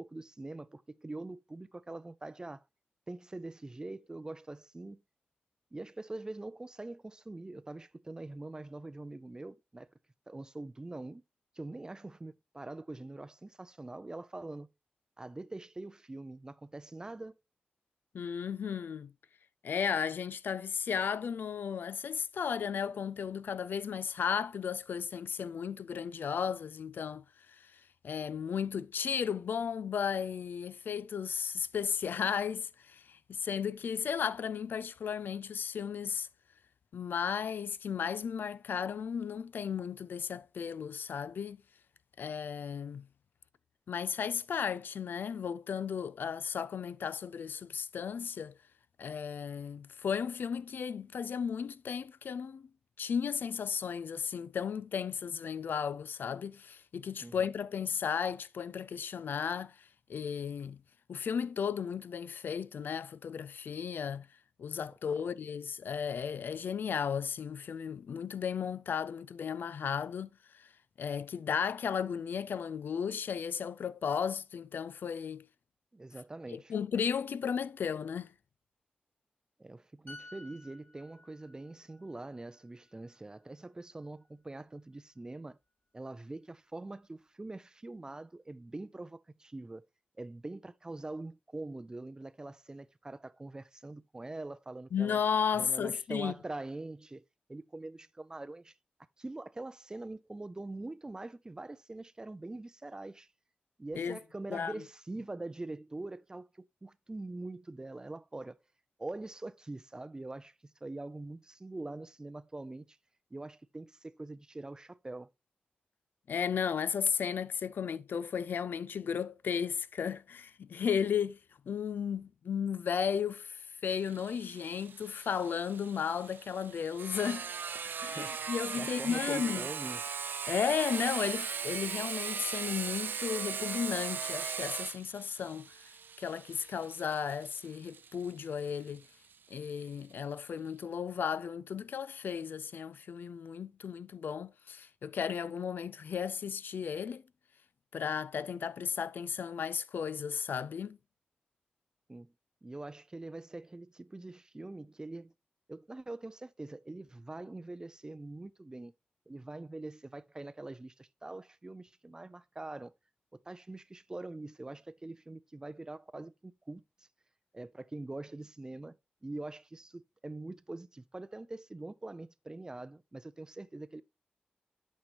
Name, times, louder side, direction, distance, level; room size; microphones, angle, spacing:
voice 1, 0.0-2.6 3.1-5.0 5.7-9.9 10.3-11.2 11.6-14.7 15.2-17.3 57.2-57.5 65.1-65.3 75.9-76.7 79.6-85.6 85.9-89.8 90.2-95.2 95.5-97.2 97.5-98.7 99.2-103.3 103.8-106.5 106.8-108.6 109.0-113.0 113.3-115.3 128.1-128.5 128.7-130.0 152.1-152.3 152.6-155.3 155.7-158.9 159.3-162.9 163.5-166.8 167.5-168.9 169.2-174.0, right 2 dB, 20° right, 0.4 m, -44 dB
voice 2, 18.1-19.1 19.6-36.3 36.9-41.6 42.2-43.1 43.9-48.5 49.0-52.7 53.0-60.8 61.1-64.3 64.6-70.7 71.0-75.5 76.5-78.3 94.9-96.3 104.0-104.2 104.5-104.8 116.3-121.4 121.7-127.7 128.0-129.7 130.5-135.9 136.2-139.0 139.5-147.2 147.9-151.0, left 7 dB, 85° left, 0.3 m, -34 dB
sound 1, 80.1-83.7 84.0-84.2, left 2 dB, 50° left, 2.7 m, -55 dB
Sawing, 123.9-139.3, right 6 dB, 80° right, 0.5 m, -39 dB
8.8 x 5.5 x 2.9 m
wide cardioid pair, 95°, 3 cm